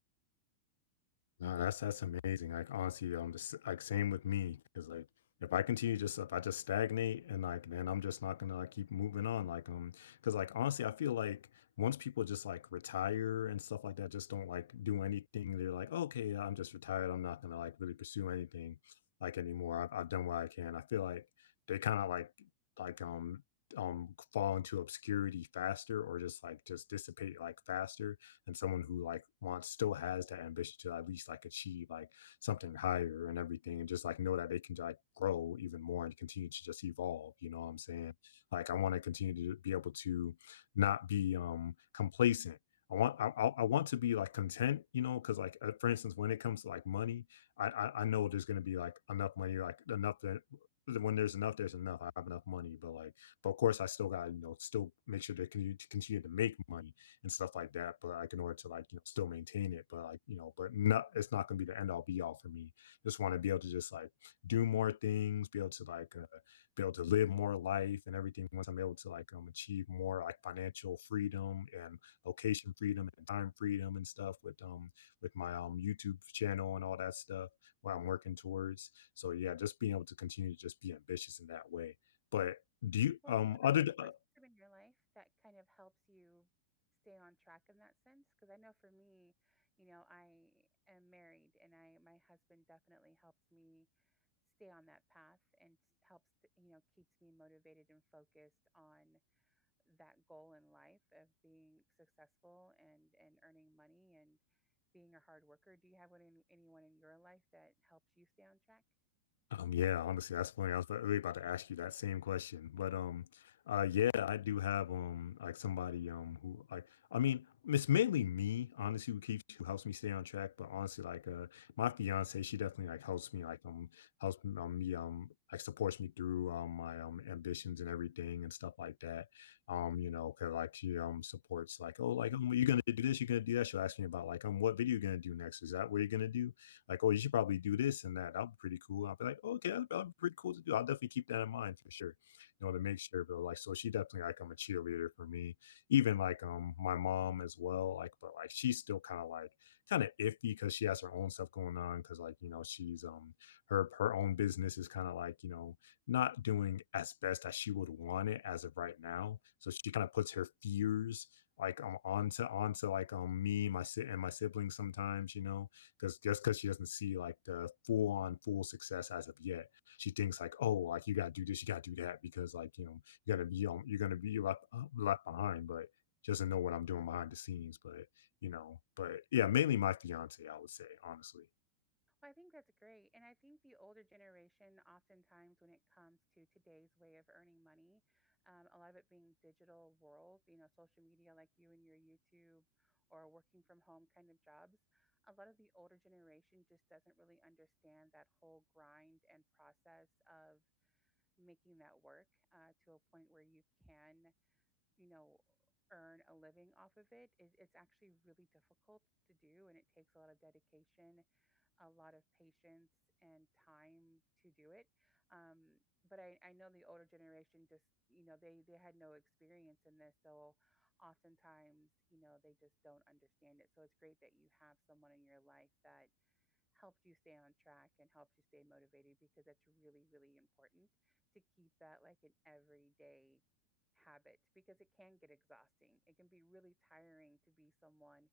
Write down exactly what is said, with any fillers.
No, that's that's amazing. Like honestly, um, just like same with me. Cause like if I continue just if I just stagnate and like then I'm just not gonna like keep moving on. Like um, cause like honestly, I feel like once people just like retire and stuff like that, just don't like do anything. They're like, okay, I'm just retired. I'm not gonna like really pursue anything like anymore. I've, I've done what I can. I feel like they kind of like like um um fall into obscurity faster or just like just dissipate like faster and someone who like wants still has that ambition to at least like achieve like something higher and everything and just like know that they can like grow even more and continue to just evolve, you know what I'm saying? Like I want to continue to be able to not be um complacent. I want I, I I want to be like content, you know, because like uh, for instance, when it comes to like money, I I, I know there's gonna be like enough money, like enough that when there's enough, there's enough. I have enough money, but like, but of course, I still got to you know still make sure they continue to continue to make money and stuff like that. But like in order to like you know still maintain it, but like you know, but not it's not gonna be the end all be all for me. Just want to be able to just like do more things, be able to like uh, be able to live more life and everything. Once I'm able to like um achieve more like financial freedom and location freedom and time freedom and stuff with um with my um YouTube channel and all that stuff, what I'm working towards. So yeah, just being able to continue to just be ambitious in that way. But do you um Have other you th- uh, perspective in your life that kind of helps you stay on track in that sense? Because I know for me, you know, I am married and I my husband definitely helps me stay on that path and helps, you know, keeps me motivated and focused on that goal in life of being successful and and earning money and being a hard worker. Do you have any, anyone in your life that helps you stay on track? Um, yeah, honestly, that's funny. I was about- really about to ask you that same question, but um, uh, yeah, I do have um, like somebody um who like, I mean, it's mainly me, honestly, who keeps who helps me stay on track. But honestly, like uh, my fiance, she definitely like helps me, like um, helps m- um, me um, like supports me through um my um ambitions and everything and stuff like that. Um, you know, cause like she um supports like, oh, like um, you're gonna do this, you're gonna do that. She'll ask me about like um, what video you're gonna do next? Is that what you're gonna do? Like, oh, you should probably do this and that. That would be pretty cool. I'll be like, oh, okay, that'd, that'd be pretty cool to do. I'll definitely keep that in mind for sure. You know, to make sure. But like, so she definitely like I'm a cheerleader for me. Even like um my mom as well. Like, but like she's still kind of like kind of iffy because she has her own stuff going on. Because like you know she's um her her own business is kind of like you know not doing as best as she would want it as of right now. So she kind of puts her fears like um, onto onto like um me my si- and my siblings sometimes you know because just because she doesn't see like the full on full success as of yet, she thinks like, oh, like you gotta do this, you gotta do that because like you know you're gonna be um, you're gonna be left uh, left behind, but she doesn't know what I'm doing behind the scenes. But you know, but yeah, mainly my fiance, I would say honestly. Well, I think that's great. And I think the older generation, oftentimes, when it comes to today's way of earning money, um, a lot of it being digital world, you know, social media like you and your YouTube or working from home kind of jobs, a lot of the older generation just doesn't really understand that whole grind and process of making that work uh, to a point where you can you know, earn a living off of it, it, it's actually really difficult to do, and it takes a lot of dedication, a lot of patience, and time to do it. Um, but I, I know the older generation just, you know, they they had no experience in this, so oftentimes, you know, they just don't understand it. So it's great that you have someone in your life that helps you stay on track and helps you stay motivated because that's really, really important to keep that like an everyday habit because it can get exhausting. It can be really tiring to be someone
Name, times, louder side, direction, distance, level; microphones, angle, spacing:
voice 1, 1.4-5.1 5.4-11.4 11.8-18.8 19.2-21.3 21.7-22.5 22.8-23.4 23.7-42.6 42.9-50.6 50.9-77.5 77.8-81.9 82.3-84.1 109.5-161.3 161.6-175.9 176.2-178.1 178.4-181.5, left 11 dB, 70° left, 0.3 m, -37 dB
voice 2, 83.2-83.7 84.0-86.5 87.0-94.3 94.6-96.2 96.6-108.8 182.2-204.6 205.0-205.5 205.9-209.0 209.3-212.9 213.2-233.4 233.9-238.3, right 1 dB, ahead, 4.7 m, -64 dB
hypercardioid pair, 100°, 0 cm